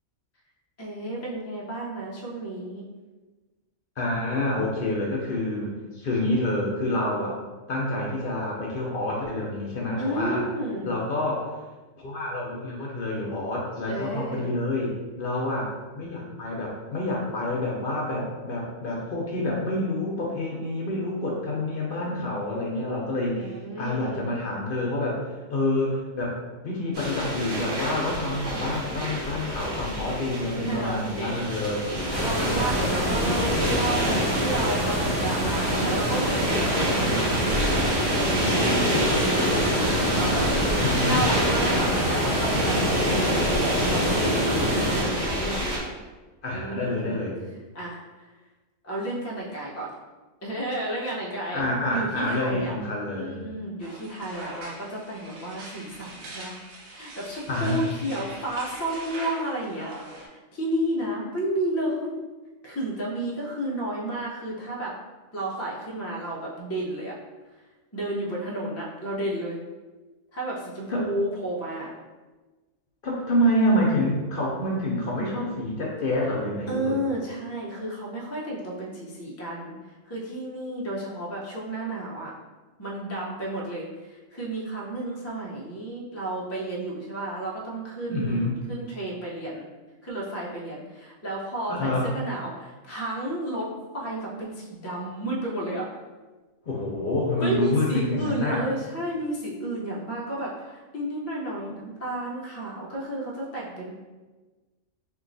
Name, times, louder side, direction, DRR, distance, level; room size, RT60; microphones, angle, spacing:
voice 1, 0.8-2.8 10.0-10.9 13.9-14.5 23.3-24.4 30.5-31.4 32.2-43.2 43.6-45.6 46.5-47.2 47.7-48.3 48.8-49.9 50.4-52.7 53.2-56.6 56.9-59.9 60.2-62.2 62.6-65.0 65.3-67.1 67.9-69.6 70.3-71.9 76.7-79.8 80.0-82.3 82.8-89.7 90.0-95.9 97.4-103.9, right 1 dB, 25° left, -4 dB, 0.3 m, -32 dB
voice 2, 4.0-7.3 7.7-10.5 10.8-11.5 12.0-14.9 15.2-25.2 25.5-26.4 26.6-31.8 40.8-41.3 46.4-47.4 51.5-53.5 57.5-57.8 70.9-71.1 73.0-77.0 88.1-88.5 91.7-92.1 96.7-98.6, left 1 dB, 55° left, -3 dB, 0.7 m, -27 dB
sound 1, 26.9-45.8, equal, 65° right, 1.6 m, -28 dB
sound 2, 32.1-45.0, right 1 dB, 10° left, 1.0 m, -26 dB
sound 3, 53.8-60.3, right 2 dB, 80° right, 1.1 m, -42 dB
3.0 x 2.6 x 3.9 m, 1.2 s
omnidirectional pair, 1.4 m